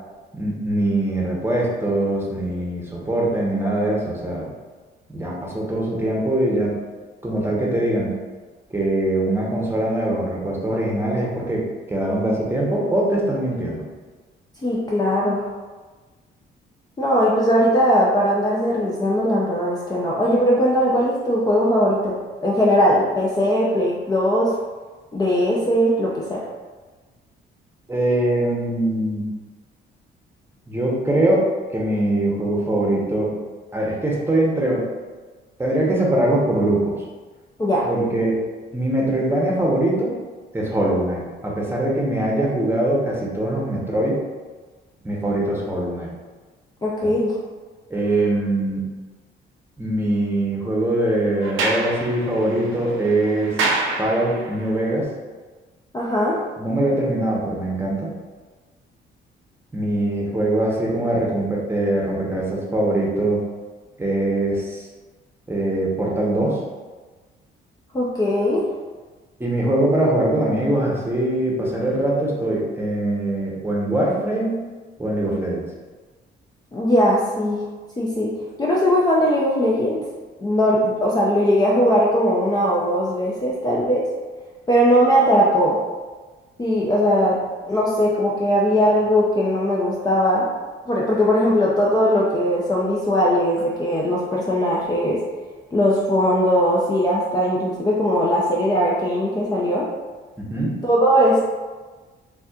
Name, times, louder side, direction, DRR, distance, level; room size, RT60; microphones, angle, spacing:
voice 1, 0.3-4.4 5.1-6.8 7.2-8.1 8.7-13.8 27.9-29.3 30.7-31.5 31.7-33.3 33.7-34.9 35.6-37.0 37.8-38.4 38.7-40.1 40.5-44.1 45.0-46.1 47.0-47.1 47.9-48.8 49.8-53.6 54.0-55.1 56.6-58.1 59.7-63.4 64.0-64.9 65.5-66.6 69.4-74.6 75.0-75.6 100.5-100.7, right 1 dB, 10° right, -4 dB, 0.9 m, -22 dB
voice 2, 14.6-15.5 17.0-24.6 25.1-26.4 37.6-37.9 46.8-47.4 55.9-56.4 67.9-68.7 76.7-77.6 78.0-78.3 78.6-80.0 80.4-84.0 84.7-85.8 86.6-87.4 87.7-90.5 90.9-95.2 95.7-99.9 100.8-101.5, equal, 20° left, -5 dB, 0.5 m, -19 dB
Sliding door, 51.4-54.7, right 3 dB, 80° right, 0.5 m, -27 dB
4.1 x 2.4 x 2.4 m, 1.3 s
cardioid pair, 90°, 20 cm